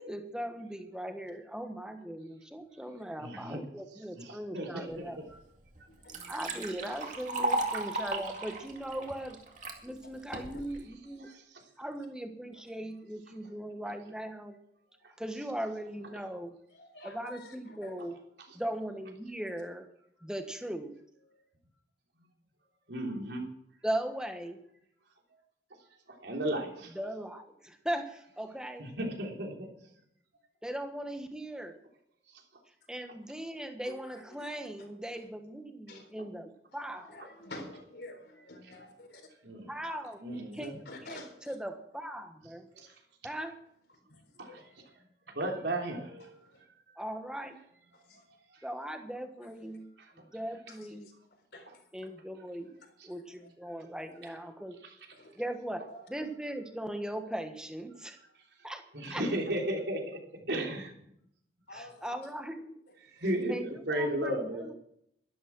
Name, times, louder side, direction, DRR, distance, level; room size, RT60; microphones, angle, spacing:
voice 1, 0.0-5.2 6.3-9.4 9.8-11.3 11.8-14.6 15.2-16.5 17.0-18.2 18.5-19.9 20.2-20.9 23.8-24.6 26.9-28.9 30.6-31.8 32.9-37.1 39.7-40.2 40.5-40.7 41.0-42.7 43.2-43.6 47.0-47.6 48.6-49.9 50.2-51.1 51.9-52.8 53.0-54.8 55.3-55.8 56.1-58.2 58.6-58.8 59.1-59.3 61.7-62.8 63.5-64.7, right 1 dB, 5° right, 6 dB, 1.3 m, -39 dB
voice 2, 3.2-3.6 4.2-5.2 7.7-7.8 22.9-23.4 26.2-26.9 28.8-29.5 39.4-39.7 40.2-40.7 42.7-42.9 44.4-44.6 45.4-46.3 58.9-60.9 63.2-64.7, right 1 dB, 80° right, 1 dB, 3.5 m, -34 dB
Liquid, 5.3-5.4 5.8-9.8 10.3-10.8, right 2 dB, 45° right, 2.3 m, -35 dB
voice 3, 16.8-17.9 18.5-18.6 33.8-34.6 35.9-36.1 37.0-39.2 40.9-41.4 44.5-44.7 46.5-46.6 48.1-48.2 51.5-51.7 52.6-52.7 55.1-55.3 55.9-56.0 61.7-62.1 63.2-63.3, left 1 dB, 80° left, 2 dB, 4.2 m, -48 dB
12.5 x 12.5 x 6.1 m, 0.73 s
head